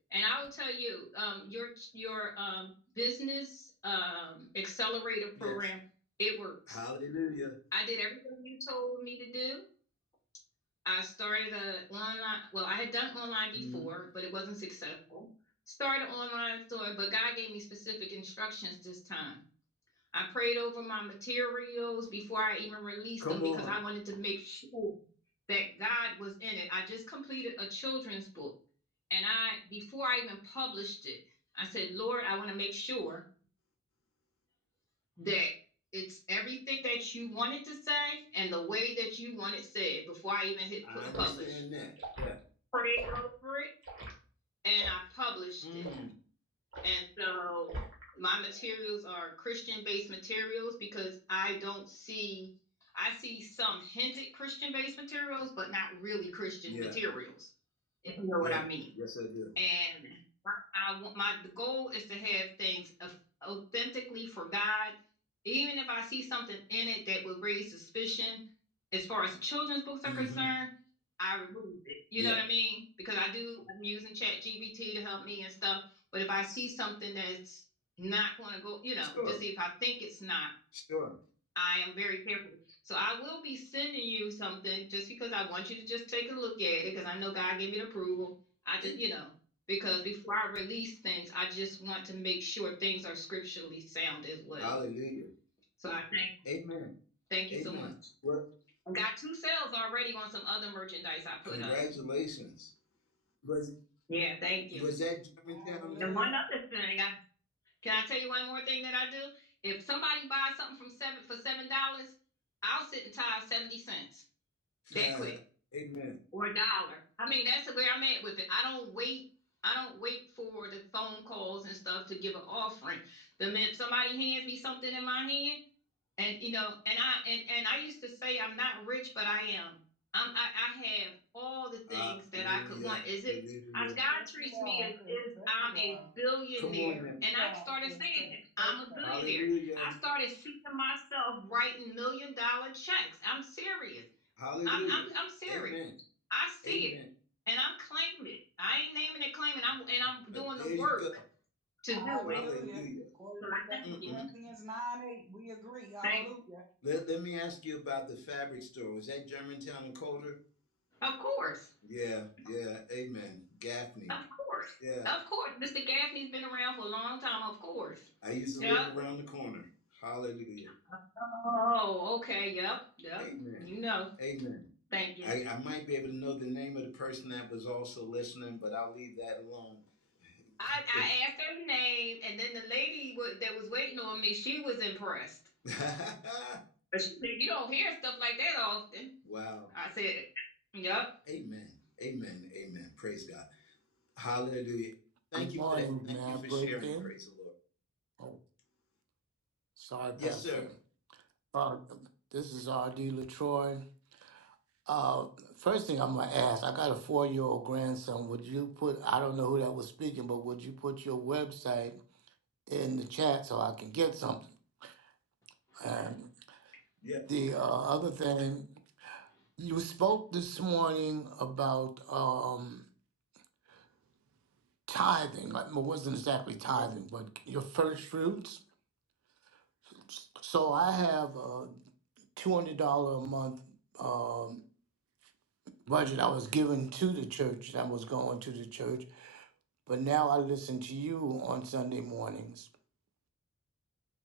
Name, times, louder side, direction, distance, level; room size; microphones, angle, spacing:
voice 1, 0.1-5.8 6.2-6.8 7.7-9.7 10.8-15.3 15.8-19.4 20.1-24.9 25.5-28.5 29.1-31.2 31.5-33.2 35.2-35.5 35.9-41.6 42.7-43.7 44.6-45.9 46.8-47.7 48.2-52.5 52.9-57.5 58.0-58.8 59.6-60.2 60.4-63.1 63.4-64.9 65.4-68.4 68.9-70.7 71.2-75.8 76.1-77.6 78.0-80.5 81.6-82.6 82.9-88.3 88.7-89.3 89.7-94.7 95.8-96.3 97.3-97.9 98.9-101.7 104.1-104.8 106.0-107.2 107.8-112.0 112.6-114.2 114.9-115.3 116.3-119.2 119.6-125.6 126.2-129.8 130.1-133.3 133.7-136.9 137.2-139.5 139.8-144.0 144.6-145.8 146.3-146.9 147.5-151.0 151.8-152.4 153.4-154.1 156.0-156.2 161.0-161.7 164.1-164.7 165.0-168.0 168.6-168.9 171.2-173.2 173.6-174.1 174.9-175.3 180.6-185.4 186.9-189.1 189.7-190.2 190.7-191.0, left 1 dB, 15° left, 0.8 m, -36 dB
voice 2, 6.7-7.5 13.5-13.9 23.2-23.7 40.9-42.4 45.6-46.1 56.7-57.0 58.4-58.6 58.9-59.5 70.0-70.5 72.1-72.4 79.1-79.4 80.9-81.1 88.8-88.9 94.6-95.3 96.5-96.9 97.5-97.9 98.2-98.4 101.4-102.7 103.4-103.7 104.7-106.1 114.9-115.3 115.7-116.2 131.9-133.0 133.3-134.0 136.6-137.1 139.0-139.9 144.4-145.0 145.5-145.9 146.6-147.0 150.3-151.1 152.3-153.1 153.8-154.2 156.8-160.4 161.8-164.1 164.8-165.1 168.2-169.7 169.9-170.7 173.2-173.7 174.2-174.7 175.2-179.8 180.2-180.5 180.9-181.0 185.6-186.6 189.2-189.7 191.3-193.5 194.2-194.9 195.3-195.8 196.3-197.5 200.2-200.7 217.0-217.2 226.7-226.8, left 3 dB, 85° left, 0.7 m, -39 dB
Liquid, 41.1-41.3 42.0-42.3 42.9-43.2 43.8-44.1 44.8-45.1 45.8-46.0 46.7-47.0 47.7-48.1 48.4-48.7, right 2 dB, 70° right, 1.2 m, -42 dB
voice 3, 105.5-106.4 134.1-136.1 136.8-137.0 137.2-138.3 138.6-139.0 151.9-152.8 153.2-156.6, right 1 dB, 15° right, 0.5 m, -44 dB
voice 4, 195.3-197.1 198.2-198.4 199.8-200.6 201.5-202.0 202.3-203.8 204.2-204.4 204.9-212.0 212.7-214.4 214.8-214.9 215.8-216.6 217.3-218.6 219.0-219.3 219.6-222.8 224.9-228.6 230.0-231.8 232.4-233.6 233.9-234.6 235.9-239.4 239.9-242.7, right 6 dB, 90° right, 0.4 m, -33 dB
3.0 x 2.4 x 2.7 m
head